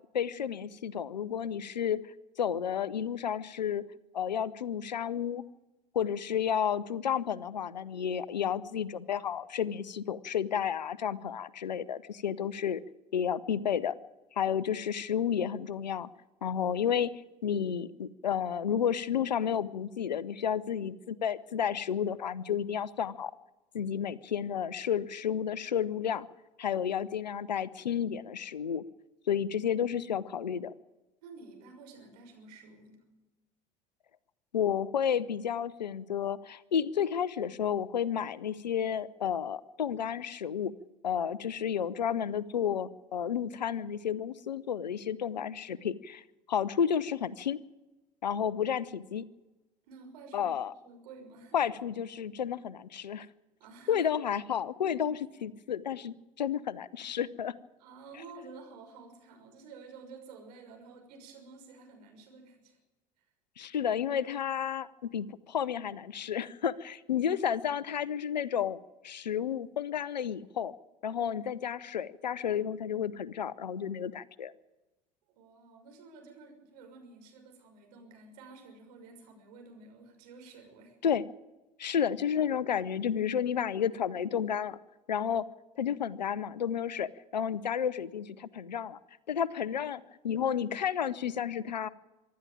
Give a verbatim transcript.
非睡眠系统。如果你是走的一路上是呃要住山屋或者是要住帐篷的话，那你也也要自己准备好睡眠系统、睡袋啊、帐篷啊之类的，这些都是也要必备的。还有就是食物也很重要。然后，因为你呃，如果是路上没有补给的，你需要自己自备自带食物的话，你就一定要算好自己每天的摄食物的摄入量，还有要尽量带轻一点的食物，所以这些都是需要考虑的。那你一般会选择带什么食物呢？我会比较选择一最开始的时候，我会买那些呃冻干食物，呃，就是有专门的做呃路餐的那些公司做的一些冻干食品。好处就是很轻，然后不占体积。那坏处呢？呃，会贵吗？坏处就是真的很难吃，贵啊。倒还好，贵倒是其次，但是真的很难吃。啊，那我觉得好好惨哦，就是有一种就走累了，然后一吃东西还很难吃的感觉。是的，因为它比泡面还难吃。你就想象它就是那种食物风干了以后，然后你再加水，加水了以后它就会膨胀，然后就那个感觉。哇，那是不是就是，就比如说你吃了个草莓冻干，加了水之后连草莓味都没有了，只有水味？对，是的，就是那种感觉。就比如说你把一个草莓冻干了，然后它就很干嘛，都没有水，然后你加热水进去，它膨胀了。但它膨胀以后，你看上去像是它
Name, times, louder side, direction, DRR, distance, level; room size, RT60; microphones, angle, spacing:
voice 1, 0.1-2.0 2.4-3.8 4.1-5.4 5.9-12.8 13.1-13.9 14.4-16.1 16.4-17.1 17.4-23.3 23.7-26.3 26.6-28.8 29.3-30.7 34.5-40.7 41.0-46.2 46.5-47.6 48.2-49.2 50.3-50.7 51.5-53.3 53.9-57.5 63.6-64.9 65.1-70.7 71.0-74.5 81.0-81.2 81.8-84.8 85.1-85.4 85.8-89.0 89.3-91.9, left 8 dB, 85° left, 20 dB, 0.7 m, -31 dB
voice 2, 31.2-33.0 49.8-50.5 50.8-51.6 53.6-54.1 57.8-62.8 63.2-63.3 75.3-81.0, right 4 dB, 70° right, 3 dB, 6.2 m, -51 dB
25.0 x 12.5 x 8.9 m, 1.1 s
figure-of-eight pair, 65°, 21 cm